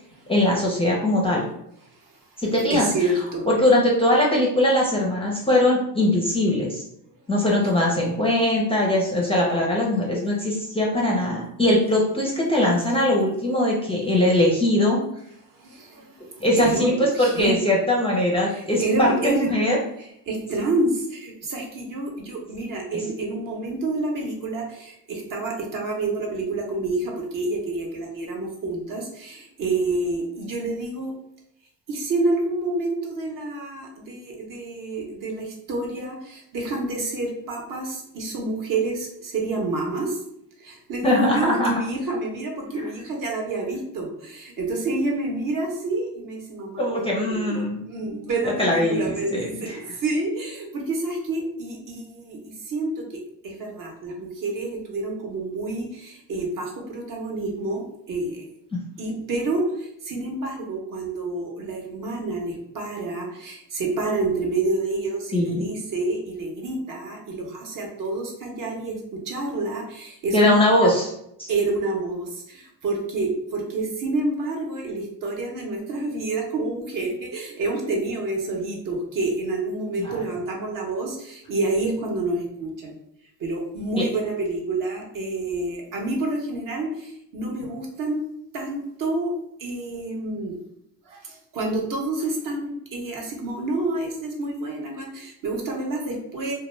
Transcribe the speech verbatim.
en la sociedad como tal. ¿Sí te Es fijas? cierto. Porque durante toda la película las hermanas fueron invisibles, no fueron tomadas en cuenta, ellas- o sea, la palabra de las mujeres no existía para nada. Y el plot twist que te lanzan a lo último de que el elegido es así, pues porque de cierta manera es Era, parte era mujer. es trans. O sea, es que yo, yo mira, en, en un momento de la película estaba, estaba viendo la película con mi hija porque ella quería que la viéramos juntas, eh, y yo le digo, ¿y si en algún momento de la, de, de- de la historia dejan de ser papas y sus mujeres serían mamas? Le digo yo, y mi hija me mira porque mi hija ya la había visto. Entonces ella me mira así y me dice, mamá, Como ve que, la película, mmm, mm, ve ya la te la película, me dice. viste. Sí, porque sabes qué, y, y- y siento que es verdad, las mujeres estuvieron como muy eh, bajo protagonismo, eh, y, pero sin embargo, cuando la hermana les para, se para entre medio de ellos y le Sí, dice y le grita y los hace a todos callar y escucharla, eso queda una voz. era una voz. Porque, porque sin embargo, en la historia de nuestras vidas como mujeres, hemos tenido esos hitos que en algún momento Claro. levantamos la voz y ahí es cuando nos escuchan. Pero muy Eh, buena película. Eh, a mí por lo general no me gustan tanto, eh, cuando todos están eh, así como, no, esta es muy buena. Me gusta verlas después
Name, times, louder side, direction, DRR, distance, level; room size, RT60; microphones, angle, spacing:
voice 1, 0.3-1.5 2.4-2.9 3.5-6.8 7.3-15.0 16.4-19.8 41.0-41.7 46.8-47.8 48.4-49.8 65.3-65.6 70.3-71.1 71.4-71.5 80.0-80.2 84.0-84.1, left 1 dB, 15° left, -3 dB, 0.4 m, -21 dB
voice 2, 2.7-3.4 15.6-16.0 16.6-17.6 18.5-19.5 20.3-31.1 31.9-40.1 40.6-47.6 47.9-49.7 50.0-52.4 52.7-53.1 53.4-58.4 59.0-59.7 60.0-69.0 69.3-70.5 70.8-70.9 71.5-82.9 83.4-88.2 88.5-89.3 89.6-90.5 91.1-91.2 91.5-96.5, right 2 dB, 50° right, 0 dB, 0.8 m, -28 dB
2.2 x 2.1 x 3.1 m, 0.76 s
cardioid pair, 100°, 43 cm